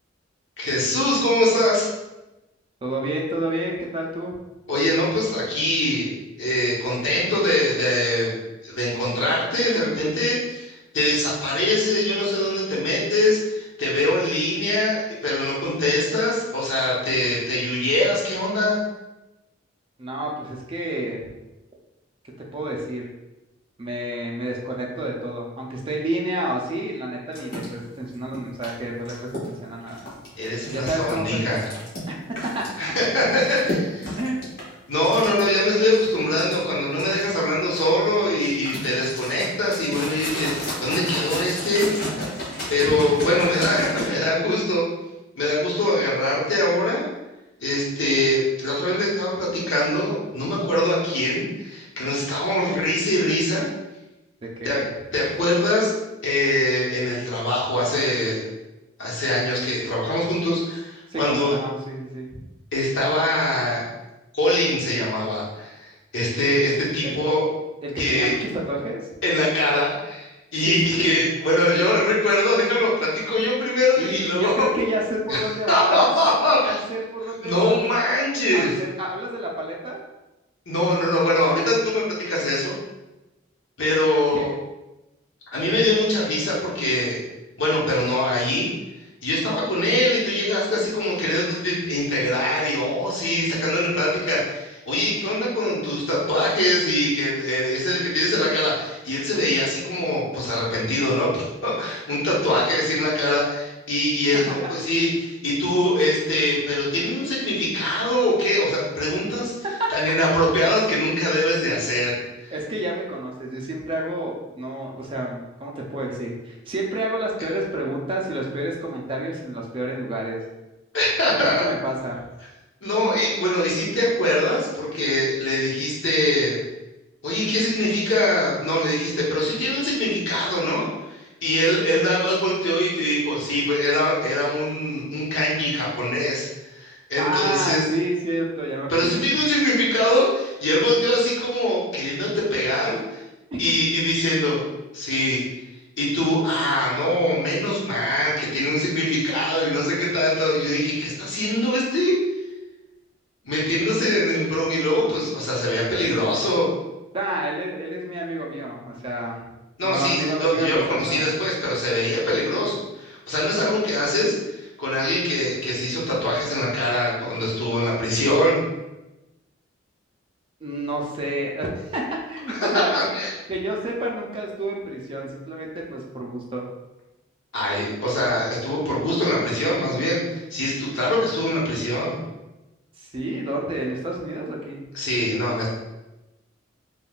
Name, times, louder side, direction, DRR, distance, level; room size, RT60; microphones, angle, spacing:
voice 1, 0.6-1.9 4.7-6.1 6.4-8.3 8.6-18.8 30.4-31.6 32.8-34.1 34.9-41.9 42.7-44.8 45.3-47.0 47.6-53.7 54.6-54.8 55.1-55.9 56.2-58.4 59.0-61.6 62.7-63.8 64.3-67.5 68.0-68.3 69.2-74.7 75.3-76.8 77.4-78.7 80.7-82.7 83.8-84.5 85.5-87.2 87.6-88.7 89.2-109.5 109.9-112.1 112.4-112.5 120.9-121.7 122.8-126.6 127.2-137.8 138.9-143.2 143.6-144.6 144.9-145.4 146.0-152.1 153.4-156.7 159.8-168.6 172.7-173.3 177.5-182.2 184.9-185.7, left 1 dB, 75° left, -5 dB, 1.0 m, -23 dB
voice 2, 2.8-4.4 20.0-21.3 22.5-23.1 23.8-30.0 30.7-31.5 32.1-32.2 32.5-32.9 34.2-34.4 42.8-43.0 43.3-43.4 44.0-44.1 54.6-54.9 61.1-62.4 67.0-67.2 67.8-69.0 70.7-71.2 73.9-76.1 76.6-77.8 78.5-80.0 84.3-84.5 104.3-104.6 109.8-109.9 111.5-111.6 112.5-120.4 121.4-122.2 137.2-139.3 143.5-143.6 157.1-159.5 159.8-161.3 170.6-172.9 173.5-176.6 183.0-184.8, right 1 dB, 30° right, 0 dB, 0.4 m, -29 dB
sound 1, 27.3-44.1, left 1 dB, 50° left, 1.0 m, -33 dB
3.4 x 2.3 x 2.3 m, 0.99 s
head